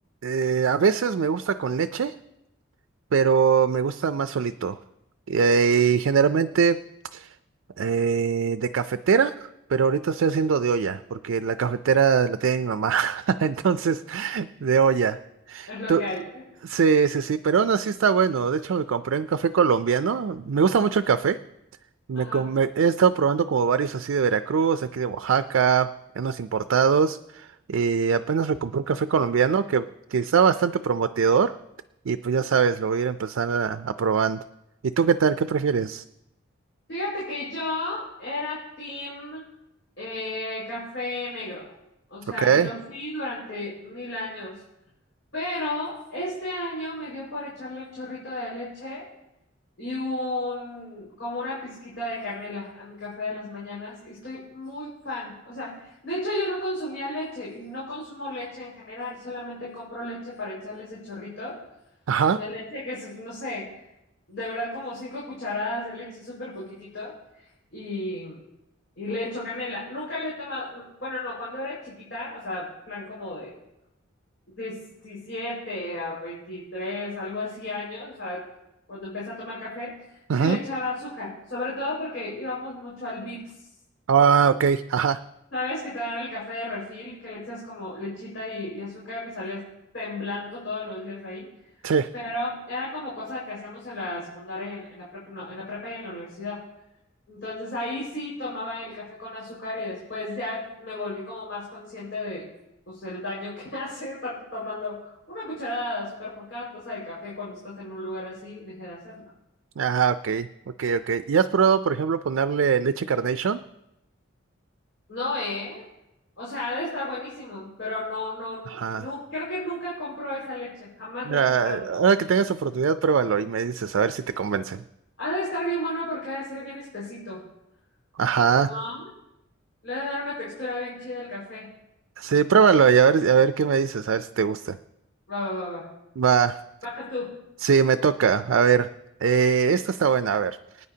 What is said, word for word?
Eh, a veces me gusta con leche, pero me gusta más solito. Eh, Y generalmente eh, de cafetera, pero ahorita estoy haciendo de olla, porque la cafetera la tiene mi mamá. Entonces, de olla. Es lo que Tú- hay. Sí, sí, sí, pero aún así está bueno. De hecho, me compré un café colombiano. Me gusta mucho el café. Me, Ajá. com- me- he estado probando como varios así de Veracruz, aquí de Oaxaca, unos importados. Y apenas me compré un café colombiano que, que está bastante prometedor. Y pues ya sabes, lo voy a ir a empezar a, a probando. ¿Y tú qué tal? ¿Qué prefieres? Fíjate que yo era team eh, café negro, o Ok. sea, y lo fui durante mil años, pero este año me dio por echarle un chorrito de leche y un, como una pizquita de canela a mi café de las mañanas y estoy muy fan. O sea, de hecho yo no consumía leche y no consumo leche en general, solamente compro leche para echarle ese chorrito de Ajá. leche que es, no sé, de verdad como cinco cucharadas de leche, súper poquitito y, y le echo canela. Nunca le he tomado, bueno, no, cuando era chiquita, o sea, plan como de diecisiete a veintitrés, algo así años, o sea, cuando empecé a tomar café, sí le Ujú. echaba azúcar, sobre todo porque íbamos mucho al Vips, Ah, ok. Ajá. ¿sabes? Que te dan el café de refil, que le echas como lechita y, y azúcar y salías temblando todos los días ahí. Sí. Pero era como cosa que hacíamos en la secundaria, en, en la prepa, no, en la prepa y en la universidad. Entonces ahí sí tomaba el café con azúcar y después ya me volví como más consciente de pues, el daño que hace estar tomando una cucharada de azúcar por cada taza de café cuando estás en un lugar así, dejé de hacerlo. Ah, ok. Ok, ok. ¿Y has probado, por ejemplo, ponerle leche Carnation? No, ¿eh? O sea, ha de estar buenísimo, pero no, no, no, Ajá. creo que nunca compro esa leche, jamás lo he Ah, comprado. ahora que tengas oportunidad, pruébalo y me dices a ver si te convence. Ha de estar bien bueno porque ha de ser bien espesito, Ajá. ¿no? Le ha de dar una textura bien chida al café. Sí, pruébalo y a ver, a ver qué me dices, a ver si te gusta. Va, va, va, va. Va. Baja tú. Sí, me toca. A ver, eh, esta está buena. A ver.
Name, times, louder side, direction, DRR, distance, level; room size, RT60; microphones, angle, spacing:
voice 1, 0.2-2.1 3.1-4.8 5.3-6.8 7.1-7.3 7.8-9.3 9.7-15.2 15.5-16.0 16.6-21.4 22.1-25.9 26.2-31.6 32.1-34.4 34.8-36.0 42.4-42.7 62.1-62.4 80.3-80.6 84.1-85.2 91.8-92.1 109.8-110.5 110.8-113.6 118.7-119.1 121.3-124.8 128.2-128.7 132.2-134.8 136.2-136.6 137.6-138.9 139.2-140.9, right 6 dB, 80° right, 11 dB, 0.4 m, -22 dB
voice 2, 15.7-16.4 22.1-22.4 36.9-39.5 40.0-41.7 42.1-44.6 45.3-49.1 49.8-61.6 62.3-63.8 64.3-67.1 67.7-68.4 69.0-73.5 74.6-78.4 78.9-83.5 85.5-89.6 89.9-91.5 92.1-96.6 97.3-102.4 102.9-109.2 115.1-115.9 116.4-121.8 125.2-127.4 128.6-129.1 129.8-131.7 135.3-135.8 136.8-137.3, left 1 dB, 65° left, -8 dB, 5.1 m, -33 dB
24.5 x 9.5 x 2.8 m, 0.88 s
head